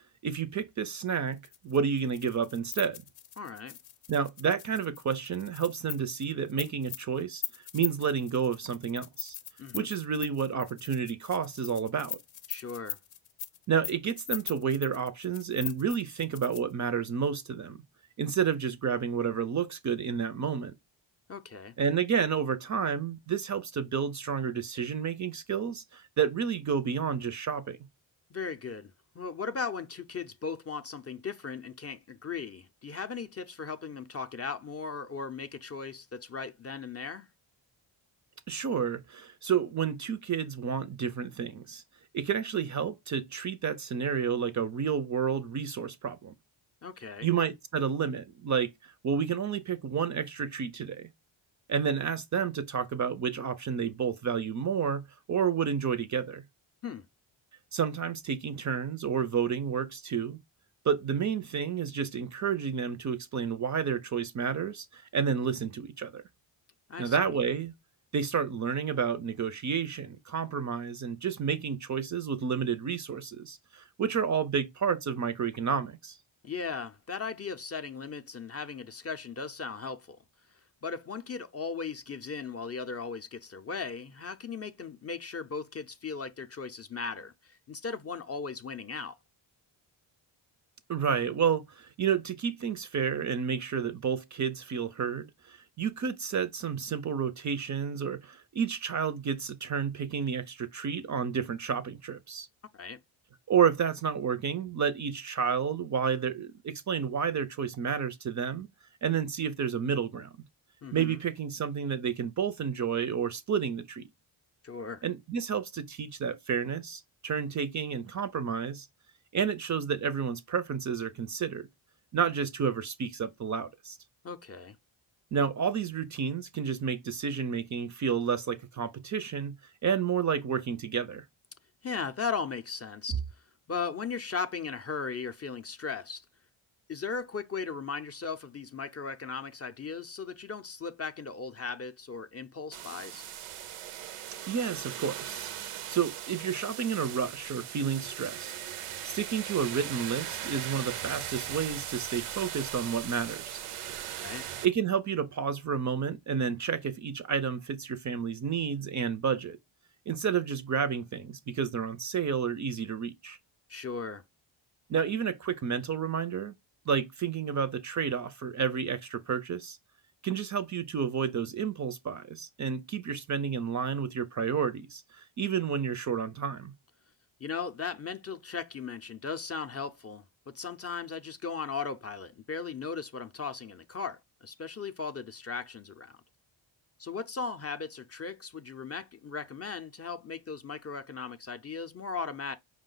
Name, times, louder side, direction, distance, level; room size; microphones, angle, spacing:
voice 1, 0.2-3.0 4.1-7.4 7.7-9.4 9.7-12.2 13.7-17.8 18.2-20.7 21.8-27.8 38.5-41.8 42.1-46.3 47.2-51.1 51.7-56.4 57.7-60.4 60.8-66.2 67.0-67.7 68.1-76.2 90.9-102.5 103.5-108.7 109.0-110.3 110.9-114.1 115.0-118.9 119.3-121.7 122.1-124.0 125.3-129.6 129.8-131.2 144.5-148.5 149.0-153.6 154.6-159.6 160.1-163.4 164.9-166.5 166.9-169.8 170.2-176.7, right 7 dB, 40° right, 0.4 m, -30 dB
sound 1, 1.3-16.7, left 11 dB, 80° left, 0.7 m, -40 dB
voice 2, 3.4-3.8 9.6-9.9 12.5-13.0 21.3-21.7 28.3-37.3 46.8-47.3 56.8-57.0 66.9-67.4 76.4-80.2 80.8-89.2 102.7-103.0 110.8-111.2 114.6-115.0 124.2-124.8 131.8-133.2 133.7-136.2 136.9-143.3 154.2-154.4 163.7-164.2 177.4-186.2 187.0-192.6, left 5 dB, 35° left, 0.4 m, -37 dB
sound 2, 142.7-154.7, right 11 dB, 90° right, 0.6 m, -39 dB
4.8 x 2.2 x 3.7 m
cardioid pair, 65°, 49 cm